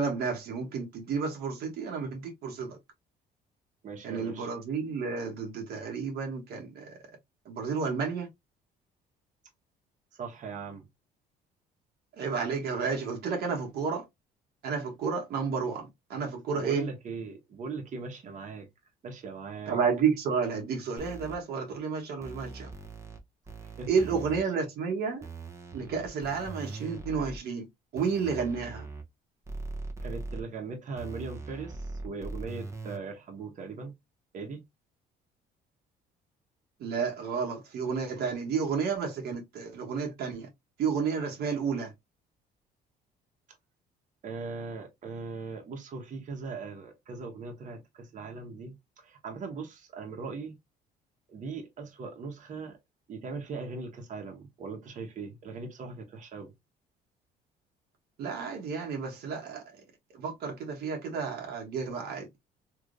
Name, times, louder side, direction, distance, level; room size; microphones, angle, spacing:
voice 1, 0.0-2.8 4.0-7.0 7.4-8.3 12.2-14.1 14.6-16.9 19.7-22.7 23.9-25.3 25.7-27.7 27.9-28.9 36.8-40.5 40.8-41.9 58.2-59.6 60.1-62.3, right 5 dB, 70° right, 1.3 m, -31 dB
voice 2, 3.8-4.5 10.1-10.8 16.5-18.7 19.0-19.8 23.6-24.3 30.0-33.9 34.3-34.6 44.2-50.6 51.3-52.8 53.1-56.5, right 4 dB, 45° right, 1.2 m, -40 dB
sound 1, 21.0-21.4 22.2-23.2 23.5-24.4 25.2-27.4 28.0-29.0 29.5-30.4 31.0-33.0, right 3 dB, 15° right, 0.9 m, -40 dB
3.3 x 3.2 x 2.5 m
cardioid pair, 110°, 17 cm